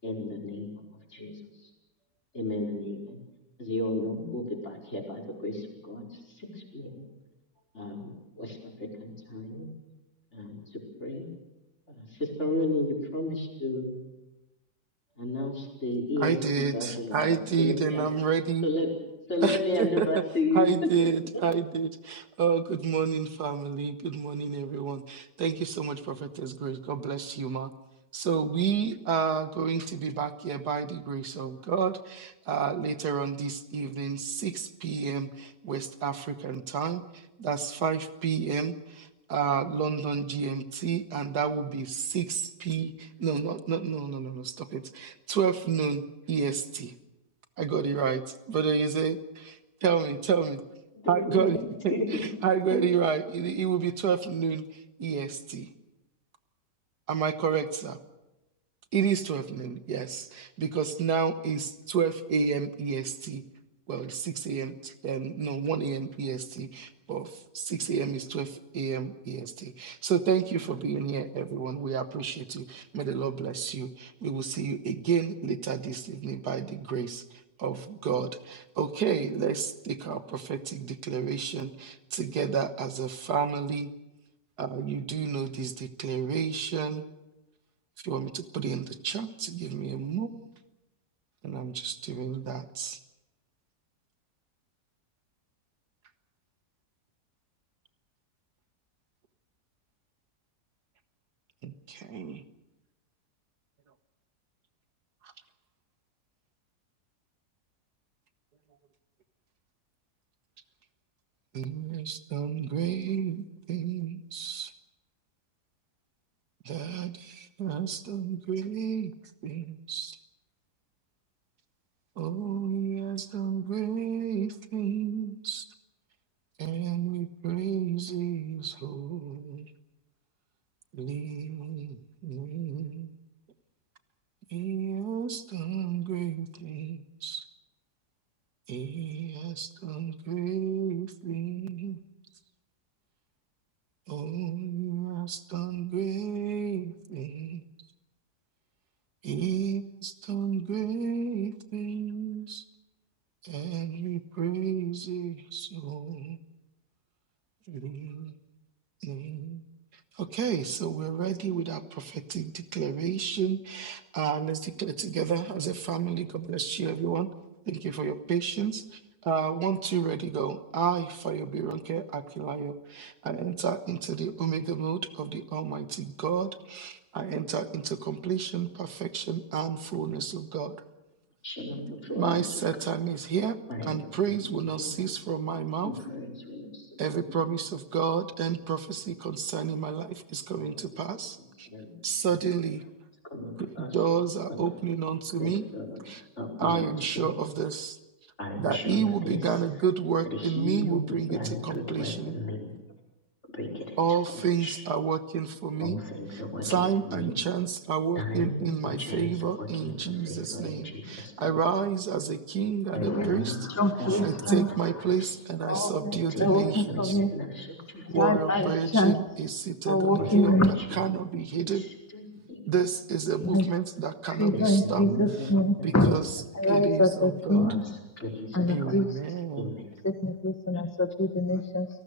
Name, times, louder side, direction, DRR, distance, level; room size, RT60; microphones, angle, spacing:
voice 1, 0.0-0.8 1.1-1.7 2.3-3.2 3.6-7.1 7.7-9.7 10.3-11.3 11.9-14.0 15.2-18.1 18.6-18.9 19.3-21.1 21.3-21.4 50.9-51.4 51.9-52.2 52.7-52.9 181.4-182.5 183.7-185.1 185.8-187.4 190.7-190.8 191.4-191.9 193.3-194.0 194.5-194.8 195.4-197.3 198.4-199.6 200.2-202.7 203.5-204.8 205.8-207.3 208.1-211.5 212.9-213.6 214.0-214.6 215.0-215.3 216.3-217.1 217.3-218.6 220.2-221.0 221.6-222.7 224.5-226.0 227.5-228.9 229.5-229.9, left 2 dB, 40° left, 2 dB, 5.5 m, -34 dB
voice 2, 16.2-18.7 19.4-20.2 20.5-27.7 28.1-46.9 47.6-50.6 51.1-51.6 51.8-55.7 57.1-58.0 58.9-63.4 63.9-77.2 77.6-83.9 84.6-87.0 88.0-90.5 91.4-93.0 101.6-102.4 105.2-105.3 111.5-114.7 116.7-119.1 119.4-120.2 122.2-125.7 126.6-129.7 130.9-133.2 134.5-137.5 138.7-142.0 144.1-147.6 149.2-152.6 153.4-156.4 157.7-158.4 159.0-159.6 160.2-167.3 167.7-180.8 182.1-185.9 187.0-191.7 192.0-192.8 193.6-195.6 196.1-196.2 196.6-198.0 198.6-202.4 204.0-206.0 206.6-213.6 214.1-217.2 218.1-221.8 222.6-225.0 225.8-226.3 226.7-227.7 228.7-229.8, right 7 dB, 70° right, 10 dB, 1.8 m, -30 dB
voice 3, 213.0-214.7 215.7-217.3 218.1-219.2 219.9-220.7 223.4-223.6 224.4-226.1 226.5-227.8 228.5-229.1 230.0-231.9, left 1 dB, 10° left, 7 dB, 1.4 m, -25 dB
29.5 x 19.0 x 6.7 m, 0.97 s
omnidirectional pair, 1.8 m